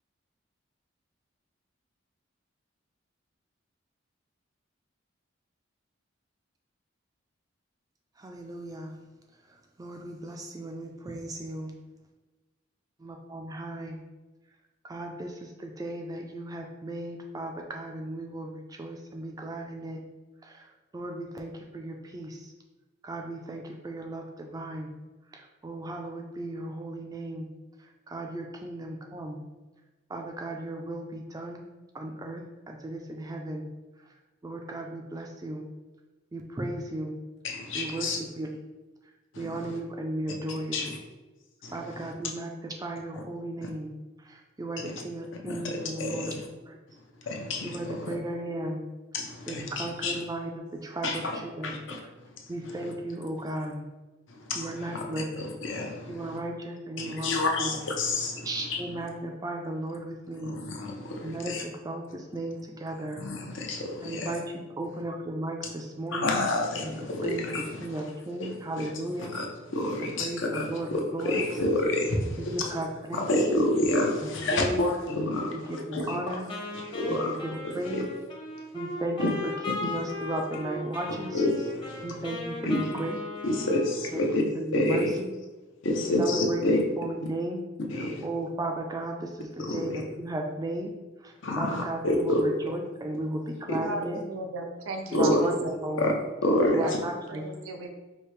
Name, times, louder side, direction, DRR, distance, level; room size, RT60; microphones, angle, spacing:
voice 1, 8.2-8.9 9.8-11.7 13.0-14.0 14.9-15.3 15.6-20.0 20.9-22.3 23.0-24.9 25.6-27.5 28.1-29.4 30.1-31.6 31.9-33.6 34.4-35.6 36.3-37.1 37.7-38.1 38.4-38.5 39.4-40.8 41.7-43.9 44.6-46.3 46.7-46.8 47.6-48.8 49.5-51.2 51.6-51.7 52.5-53.8 54.6-55.3 56.1-57.7 58.5-60.6 61.2-63.2 64.0-64.4 64.8-66.3 66.8-66.9 67.2-67.4 67.8-69.4 70.2-70.9 71.1-71.4 72.4-73.3 74.5-74.8 75.5-76.5 77.1-78.0 78.7-79.3 79.8-81.4 82.0-83.1 84.1-85.0 86.2-86.6 87.0-87.6 88.2-90.9 91.6-94.2 95.1-95.5 95.8-96.1 96.7-97.5, right 1 dB, 20° right, 2 dB, 0.3 m, -35 dB
voice 2, 37.4-38.2 39.3-39.8 40.7-41.0 41.6-42.1 43.1-43.2 43.6-43.7 44.8-45.0 45.4-46.5 47.3-48.2 49.1-50.2 51.0-51.4 51.6-52.0 52.6-52.9 54.4-56.4 57.0-59.1 60.4-61.6 63.2-64.4 66.1-68.1 68.4-68.9 69.2-72.8 73.1-76.4 76.7-77.4 77.6-78.0 79.2-79.3 79.6-80.1 81.1-82.3 82.6-82.9 83.4-84.4 84.7-85.2 85.8-86.8 87.2-87.3 87.9-88.2 89.6-90.0 91.4-92.4 93.7-93.8 95.1-95.4 96.0-96.1 96.4-97.0, left 1 dB, 70° left, 0 dB, 0.7 m, -29 dB
Wind instrument woodwind instrument, 76.5-84.4, left 2 dB, 25° left, 0.8 m, -38 dB
voice 3, 93.8-95.8 96.8-97.0 97.3-97.9, right 2 dB, 85° right, 4 dB, 0.5 m, -35 dB
4.6 x 2.7 x 3.2 m, 1.2 s
head